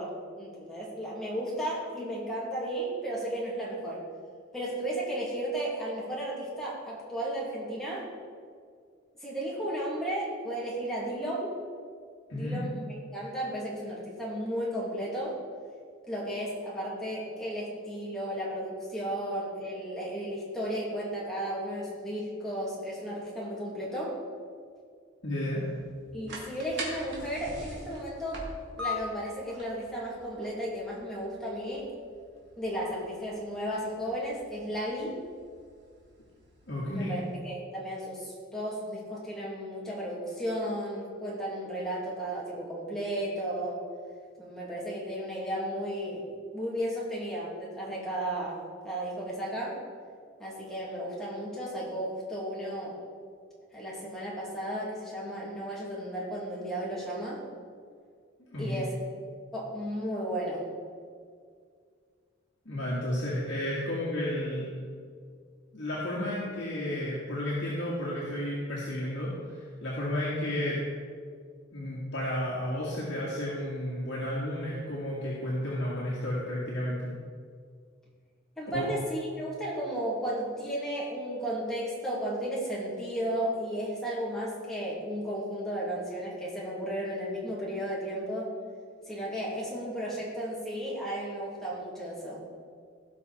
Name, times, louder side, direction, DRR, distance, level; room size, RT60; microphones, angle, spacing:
voice 1, 0.0-4.0 4.5-8.1 9.2-11.5 12.3-12.8 13.1-15.4 16.1-24.2 26.1-28.5 28.8-31.9 32.6-35.2 36.9-43.8 44.4-46.2 46.5-49.8 50.4-53.0 53.7-57.4 58.6-58.9 59.5-60.6 78.6-88.5 89.1-92.4, right 1 dB, ahead, -6 dB, 2.6 m, -34 dB
voice 2, 12.3-12.6 25.2-25.6 36.7-37.2 58.5-58.8 62.7-64.7 65.7-70.8 71.7-77.1 78.7-78.9, left 1 dB, 60° left, -7 dB, 1.9 m, -32 dB
sound 1, 25.6-37.4, left 2 dB, 60° right, 2.3 m, -44 dB
16.5 x 5.8 x 4.2 m, 2.1 s
head